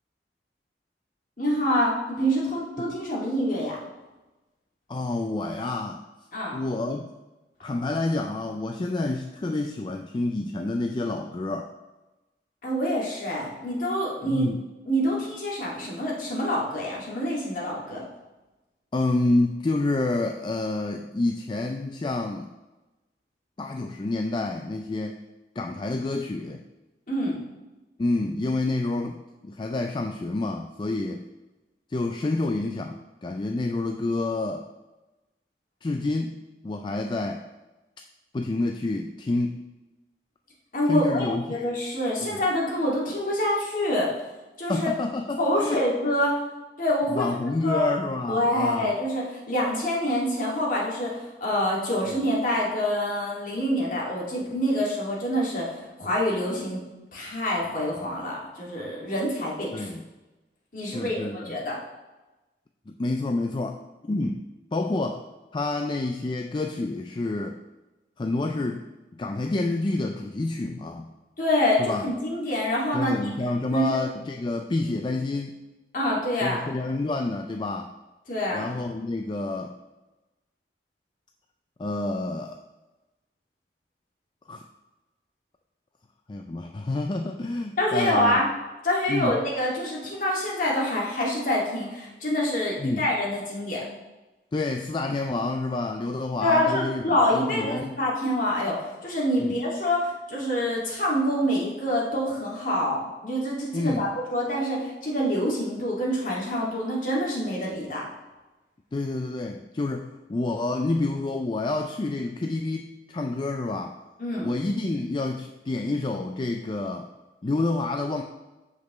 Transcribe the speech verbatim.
你好啊，你平时都都听什么音乐呀？哦，我呀，啊，我坦白来讲啊，我现在是特别喜欢听以前的那些老歌儿。哎，我也是哎，你都你嗯你都听些啥什么什么老歌呀？什么类型的老歌？嗯，就是呃，以前像八九十年代那些港台的歌曲。嗯，嗯，因为那时候还在上学嘛，所以就深受影响，感觉那时候的歌，至今我还在不停的去听，哎，我甚至有一些。我也觉得是，现在的歌我都听不下去，就是口水歌。对，我会觉得网红歌儿是说，吧？对，啊，就是两千年前后吧，就是呃九十年代跟零零年代，我记那个时候真的是华语流行太辉煌了，就是人才辈出。对，你是不是也这么是是是，觉得？没错儿没错儿。嗯，包括他那些歌曲是很多是港台电视剧的主题曲嘛，对，就很是吧？经典。然后呢，对，你像什么嗯这个《碧血丹心》，啊，对呀，都是《射雕英雄传》的，对吧？对啊，然后那个呃，还有什么？张学友呃，啊，张学友那嗯个就是听到现在都还还是在听，真的是一代嗯，人的经典。对，四大天王是吧？刘德华、对啊，就张学友、老一辈的四汪峰。大天王，哎呦，就是你别嗯说，就是唱功每一个都很好，就这这这个咱不嗯。说，但是这个流行度跟传唱度，那真的是没得比的。对对对对，就是我，你比如说我要去这个 K T V 唱歌是吧？我嗯，一定要去点一首这个刘德华的《忘》，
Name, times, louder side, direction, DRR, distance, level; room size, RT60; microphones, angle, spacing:
voice 1, 1.4-3.8 6.3-6.6 12.6-14.5 14.9-18.1 27.1-27.4 40.7-44.1 44.6-44.9 45.4-46.4 46.8-47.3 47.6-47.9 48.3-56.8 57.1-59.9 60.7-61.2 61.4-61.8 71.4-73.1 73.7-74.0 75.9-76.7 78.3-78.7 87.8-88.5 88.8-93.8 96.4-108.1 114.2-114.6, equal, 50° left, -4 dB, 2.2 m, -26 dB
voice 2, 4.9-6.0 6.5-7.1 7.6-11.7 14.2-14.6 18.9-22.5 23.6-25.2 25.6-26.6 28.0-31.3 31.9-34.7 35.8-37.5 38.3-39.6 40.8-41.6 42.2-42.4 44.7-45.8 47.1-49.0 52.1-52.2 59.7-60.1 60.8-61.6 62.9-64.4 64.7-65.2 65.5-67.6 68.2-71.1 71.8-72.0 72.9-75.6 76.4-77.9 78.5-79.8 81.8-82.6 84.5-84.6 86.3-88.4 89.1-89.4 92.8-93.0 94.5-97.0 97.3-98.0 99.4-99.5 103.7-104.1 108.9-113.9 114.4-117.1 117.4-118.2, left 2 dB, 25° left, 4 dB, 0.3 m, -28 dB
14.0 x 5.3 x 3.1 m, 1.1 s
head